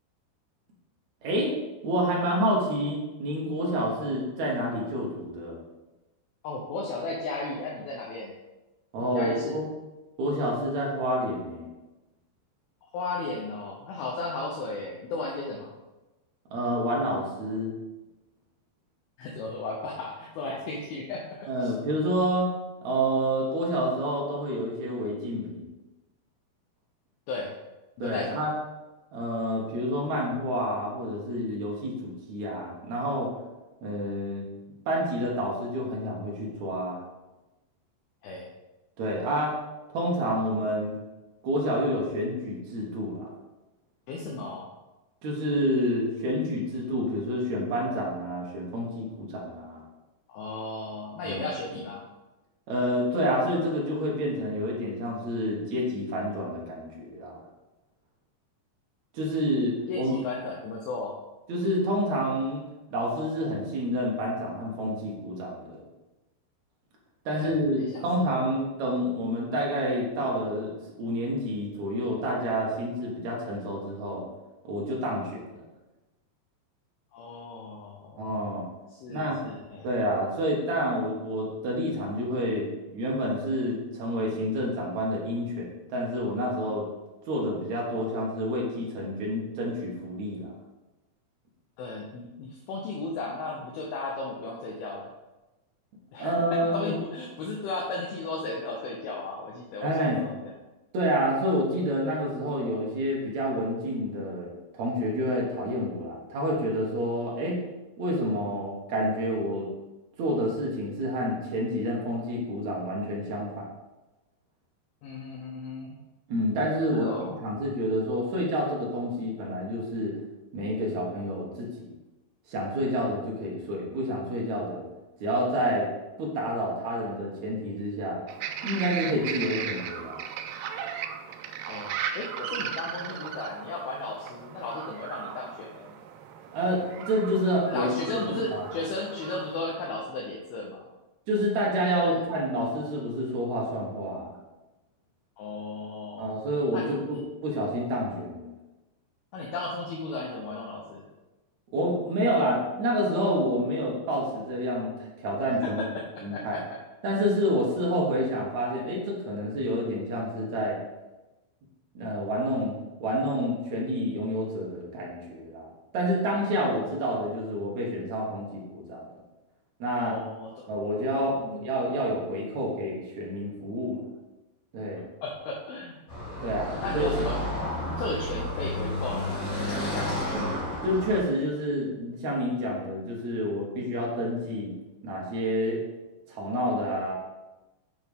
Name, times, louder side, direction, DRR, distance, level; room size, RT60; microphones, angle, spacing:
voice 1, 1.2-1.5 1.8-5.6 8.9-9.7 10.2-11.7 16.5-17.7 21.5-22.5 22.8-25.7 28.0-28.5 29.1-33.3 33.8-34.5 34.9-37.0 39.0-39.5 39.9-40.9 41.4-43.3 45.2-49.8 51.2-51.4 52.7-57.4 59.1-60.1 61.5-62.7 62.9-65.9 67.3-70.7 71.0-74.2 74.6-75.6 78.2-78.7 79.1-79.4 79.8-86.8 87.3-90.5 96.2-96.9 99.8-100.2 100.9-107.6 108.0-109.7 110.2-113.7 116.3-117.1 117.4-120.2 120.5-121.9 122.5-124.9 125.2-125.9 126.2-128.2 128.6-130.2 136.5-138.6 141.3-144.3 146.2-148.5 151.7-155.8 156.2-156.6 157.0-160.8 161.9-162.7 163.0-169.2 169.8-170.1 170.7-174.1 174.7-175.0 176.4-177.1 180.3-184.7 185.0-185.8 186.3-187.1, equal, 60° right, -3 dB, 1.9 m, -28 dB
voice 2, 6.4-8.3 9.1-9.6 12.9-15.7 19.2-21.7 27.3-27.5 28.0-28.5 38.2-38.5 44.1-44.7 50.3-52.1 59.9-61.2 67.3-68.3 77.1-78.3 78.9-79.9 91.8-95.1 96.1-100.5 115.0-116.0 116.9-117.4 131.6-136.0 137.6-140.8 142.1-142.2 145.4-146.4 146.7-147.2 149.3-151.1 155.6-156.0 156.3-156.6 169.9-170.5 171.4-171.6 175.2-176.0 176.8-177.4 178.0-180.4, left 3 dB, 80° left, -1 dB, 2.3 m, -35 dB
sound 1, 128.3-139.6, right 8 dB, 85° right, 2.4 m, -37 dB
Car passing by / Traffic noise roadway noise, 176.1-181.2, left 1 dB, 40° left, 3.1 m, -31 dB
8.5 x 6.0 x 3.6 m, 1.1 s
omnidirectional pair, 5.3 m